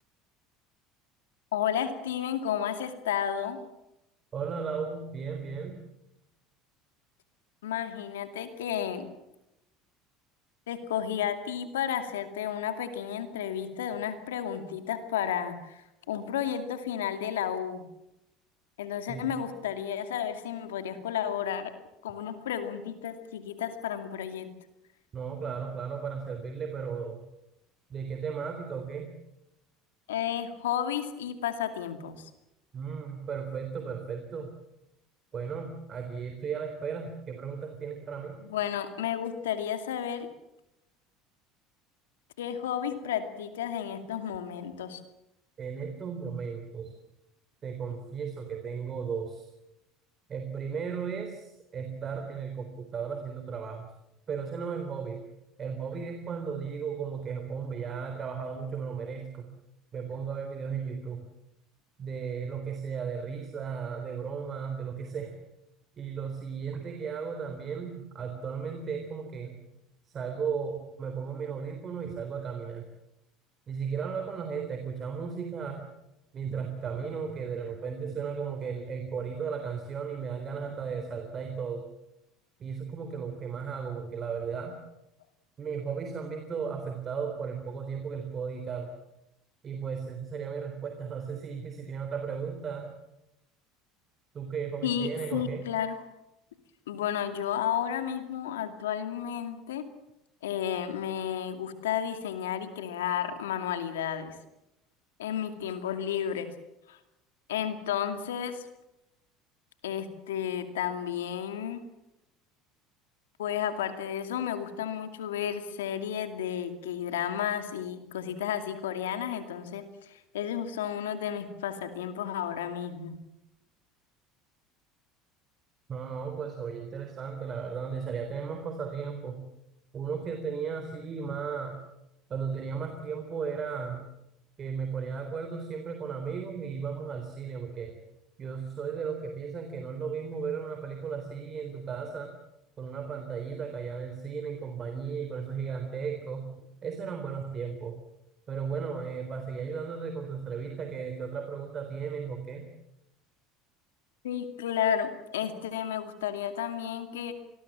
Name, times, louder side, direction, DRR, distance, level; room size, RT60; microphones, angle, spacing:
voice 1, 1.5-3.6 7.6-9.1 10.7-17.8 18.8-21.7 22.0-24.5 30.1-32.3 38.5-40.3 42.4-45.0 94.8-96.0 96.9-99.8 100.4-104.3 105.2-106.5 106.9-107.0 107.5-108.7 109.8-111.8 113.4-123.2 154.2-157.3, left 9 dB, 80° left, 9 dB, 2.4 m, -32 dB
voice 2, 4.3-5.8 19.1-19.4 25.1-27.2 27.9-29.1 32.7-34.6 35.3-38.4 45.6-46.9 47.6-49.5 50.3-53.9 54.3-55.3 55.6-59.5 59.9-61.3 62.0-65.4 66.0-69.7 70.1-72.9 73.7-75.9 76.3-81.8 82.6-84.8 85.6-88.9 89.6-92.9 94.3-95.6 125.9-129.5 129.9-131.8 132.3-134.1 134.6-138.0 138.4-142.3 142.8-146.5 146.8-148.0 148.5-152.7, right 6 dB, 40° right, 5 dB, 3.8 m, -35 dB
25.5 x 20.5 x 7.5 m, 0.90 s
hypercardioid pair, 75°, 0 cm